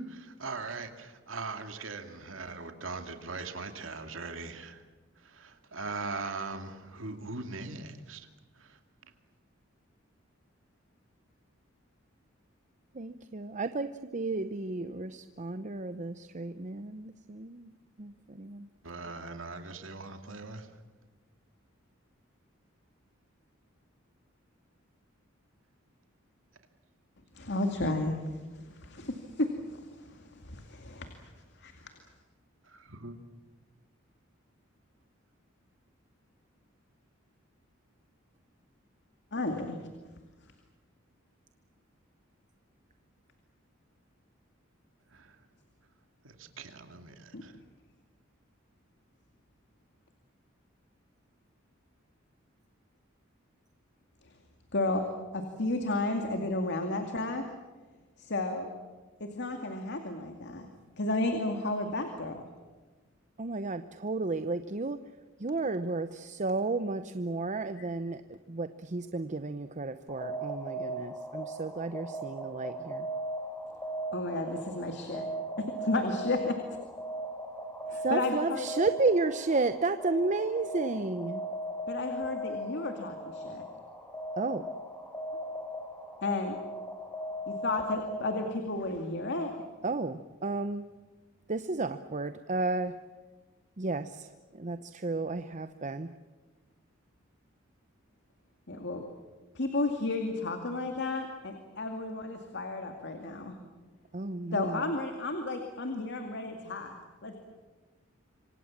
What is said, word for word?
All right. Uh, I'm just getting uh, with Don's advice. My tab's ready. Um, who, who next? Thank you. I'd like to be the responder or the straight man in the scene. If anyone. Uh, an artist they want to play with? I'll try. Hi. Let's count them in. Girl, a few times I've been around that track, so it's not gonna happen like that. Cause I ain't no holler back girl. Oh my God, totally. Like you, you are worth so much more than what he's been giving you credit for. Oh my goodness. I'm so glad you're seeing the light here. Oh my God, this is my shit. It's my shit. Self-love should be your shit. That's amazing. But I heard that you were talking shit. Oh. And you thought that other people wouldn't hear it? Oh, um, this is awkward. Uh, yes, that's true. I have been. Yeah, well, people hear you talking like that, and everyone is fired up right now. Oh, no. So I'm ready. I'm like, I'm here. I'm ready to talk. Let's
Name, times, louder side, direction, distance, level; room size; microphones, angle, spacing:
voice 1, 0.0-4.8 5.4-8.3 18.8-20.7 32.9-33.1 46.4-47.5, right 3 dB, 70° right, 2.6 m, -40 dB
voice 2, 12.9-17.7 18.0-18.7 63.4-65.0 65.4-68.2 68.5-73.1 78.0-81.4 84.4-84.7 89.8-90.8 91.5-93.0 93.8-96.1 104.1-104.9, right 3 dB, 35° right, 0.8 m, -32 dB
voice 3, 27.3-31.3 31.6-31.9 39.3-39.8 47.3-47.4 54.7-55.1 55.3-57.5 58.2-58.7 59.2-60.7 61.0-62.4 67.8-67.9 74.1-75.3 75.6-76.6 77.9-78.7 81.9-83.6 86.2-86.6 87.5-89.5 98.7-99.0 99.6-103.6 104.5-107.0 107.2-107.4, left 2 dB, 60° left, 2.3 m, -33 dB
sound 1, 70.1-88.6, right 1 dB, 10° left, 2.8 m, -38 dB
27.0 x 25.0 x 7.4 m
head